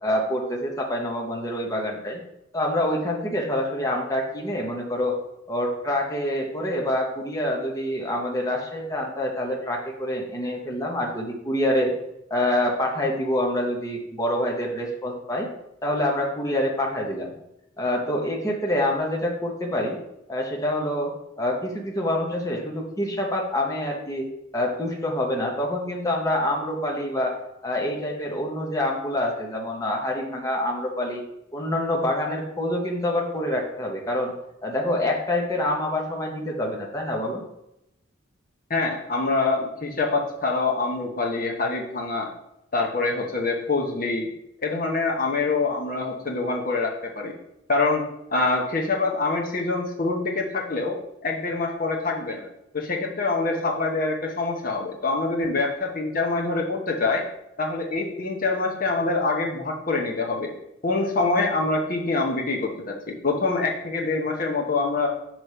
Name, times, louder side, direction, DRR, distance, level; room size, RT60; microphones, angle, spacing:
voice 1, 0.0-2.2 2.5-5.2 5.5-11.9 12.3-15.5 15.8-17.3 17.8-20.0 20.3-27.3 27.6-31.2 31.5-34.3 34.6-37.4, left 1 dB, 15° left, -1 dB, 0.9 m, -26 dB
voice 2, 38.7-42.3 42.7-44.3 44.6-47.3 47.7-48.0 48.3-51.0 51.2-52.5 52.7-57.2 57.6-60.5 60.8-65.1, left 3 dB, 45° left, 0 dB, 0.9 m, -25 dB
6.6 x 3.1 x 5.5 m, 0.82 s
head